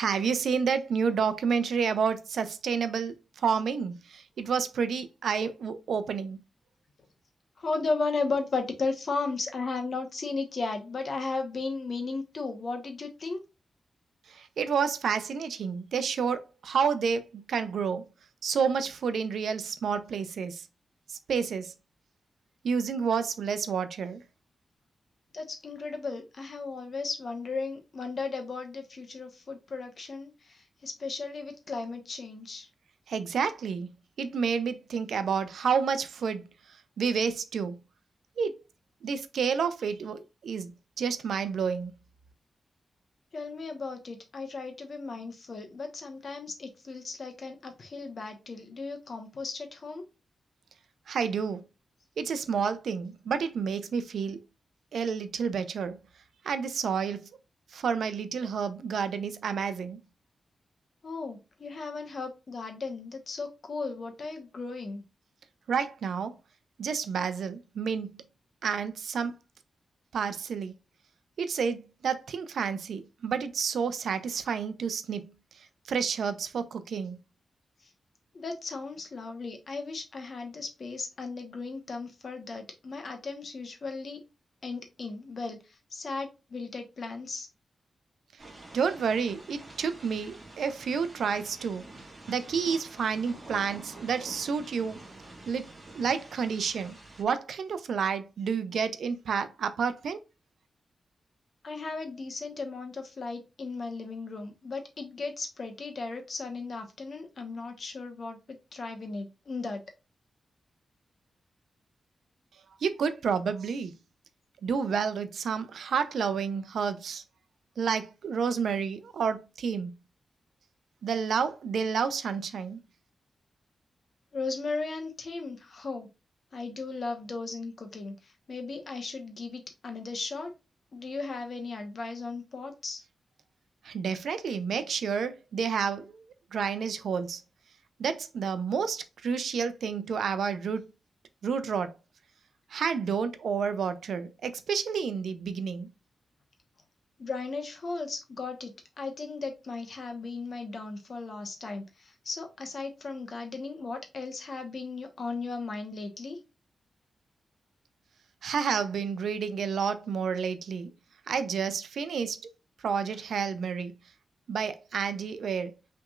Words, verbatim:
Have you seen that new documentary about sustainable farming? It was pretty eye opening. Oh, the one about vertical farms. I have not seen it yet, but I have been meaning to. What did you think? It was fascinating. They showed how they can grow so much food in real small places, spaces, using was less water. That's incredible. I have always wondering wondered about the future of food production, especially with climate change. Exactly. It made me think about how much food we waste too. It, the scale of it is just mind blowing. Tell me about it. I try to be mindful, but sometimes it feels like an uphill battle. Do you compost at home? I do. It's a small thing, but it makes me feel a little better. And the soil f- for my little herb garden is amazing. Oh, you have an herb garden. That's so cool. What are you growing? Right now, just basil, mint, and some parsley. It's a nothing fancy, but it's so satisfying to snip fresh herbs for cooking. That sounds lovely. I wish I had the space and the green thumb for that. My attempts usually end in, well, sad, wilted plants. Don't worry, it took me a few tries too. The key is finding plants that suit your lit- light condition. What kind of light do you get in pa- apartment? I have a decent amount of light in my living room, but it gets pretty direct sun in the afternoon. I'm not sure what would thrive in it. In that. You could probably do well with some heart loving herbs like rosemary or thyme. They love they love sunshine. Rosemary and thyme. Oh, I do love those in cooking. Maybe I should give it another shot. Do you have any advice on pots? Definitely make sure they have drainage holes. That's the most crucial thing to avoid root root rot. And don't overwater, especially in the beginning. Drainage holes. Got it. I think that might have been my downfall last time. So, aside from gardening, what else have been you- on your mind lately? I have been reading a lot more lately. I just finished Project Hail Mary by Andy Weir.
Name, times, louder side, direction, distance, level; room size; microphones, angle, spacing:
voice 1, 0.0-6.4 14.3-18.0 18.4-20.7 21.1-21.7 22.6-24.2 33.1-33.9 34.2-36.4 36.7-37.8 38.4-38.6 39.0-40.7 41.0-41.9 51.1-51.6 52.2-54.4 54.9-56.0 56.4-57.3 57.7-60.0 65.7-66.3 66.8-68.2 68.6-69.3 70.1-70.7 71.4-77.2 88.7-91.8 92.3-95.0 95.5-100.2 112.8-113.9 114.6-117.2 117.8-119.9 121.0-122.8 133.8-136.2 136.5-137.4 138.0-140.8 141.4-142.0 142.7-145.9 158.4-160.9 161.3-162.5 162.8-163.9 164.5-165.7, right 6 dB, 85° right, 0.6 m, -30 dB
voice 2, 7.6-13.4 25.3-32.7 43.3-50.0 61.0-65.0 78.3-84.2 84.6-87.5 101.6-108.4 108.7-109.8 124.3-126.1 126.5-130.5 130.9-133.0 147.2-156.4, left 3 dB, 45° left, 1.2 m, -36 dB
sound 1, 88.4-97.2, right 2 dB, 20° right, 2.0 m, -48 dB
5.9 x 3.5 x 2.4 m
wide cardioid pair, 180°, 0 cm